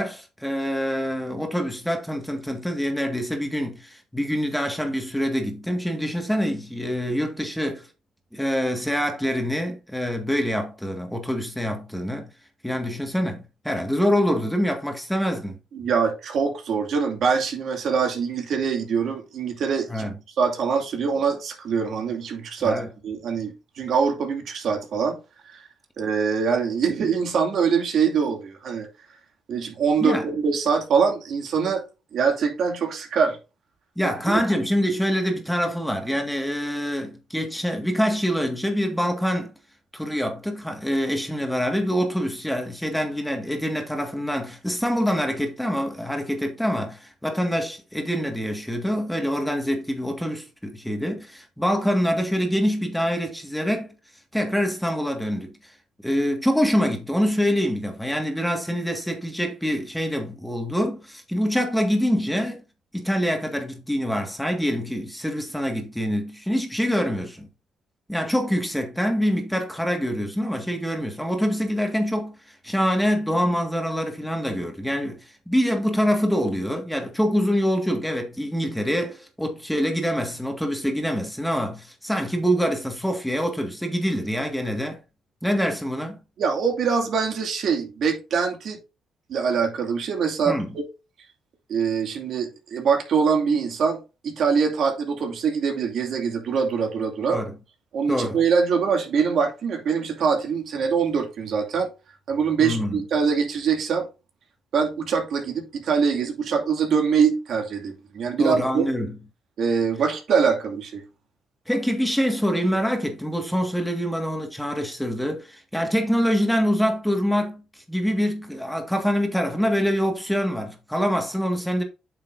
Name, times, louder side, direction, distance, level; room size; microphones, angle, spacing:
voice 1, 0.0-7.9 8.3-12.3 12.6-15.6 19.9-20.2 22.6-22.9 30.0-30.3 34.0-39.5 39.9-53.9 54.3-55.5 56.0-62.6 62.9-67.5 68.1-85.0 85.4-86.2 90.5-90.7 97.3-97.5 98.1-98.4 102.6-103.0 108.4-109.1 111.7-121.8, equal, 5° left, 1.9 m, -25 dB
voice 2, 15.7-20.1 20.4-25.2 25.5-25.6 26.0-28.9 29.5-31.8 32.1-33.4 34.0-34.4 86.4-88.8 89.3-90.8 91.7-97.4 97.9-101.9 102.3-104.1 104.7-108.8 109.6-111.0, right 6 dB, 65° right, 2.5 m, -23 dB
8.8 x 6.9 x 2.7 m
cardioid pair, 90°, 0 cm